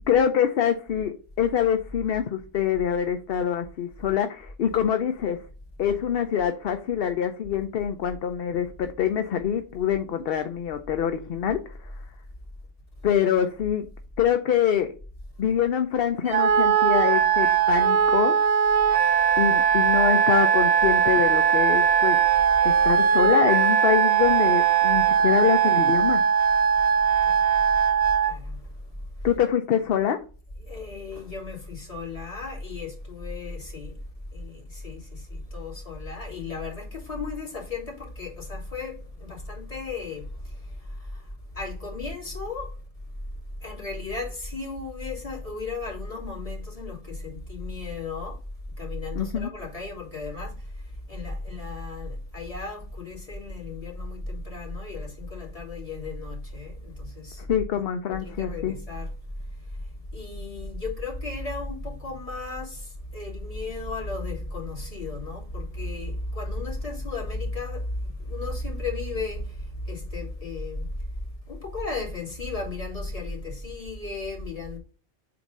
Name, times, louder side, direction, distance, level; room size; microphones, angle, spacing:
voice 1, 0.0-5.4 5.8-11.6 13.0-13.9 14.2-14.9 15.4-18.3 19.4-22.2 22.6-26.2 29.2-30.2 49.2-49.5 57.5-58.7, left 9 dB, 60° left, 0.8 m, -25 dB
Wind instrument woodwind instrument, 16.3-28.3, right 8 dB, 65° right, 0.3 m, -20 dB
voice 2, 28.3-28.6 30.6-34.0 34.3-40.5 41.0-41.2 41.5-42.7 43.6-48.4 48.8-50.6 51.1-57.4 58.1-59.1 60.1-70.9 71.5-74.8, left 3 dB, 30° left, 2.3 m, -34 dB
7.6 x 2.6 x 5.3 m
omnidirectional pair, 1.2 m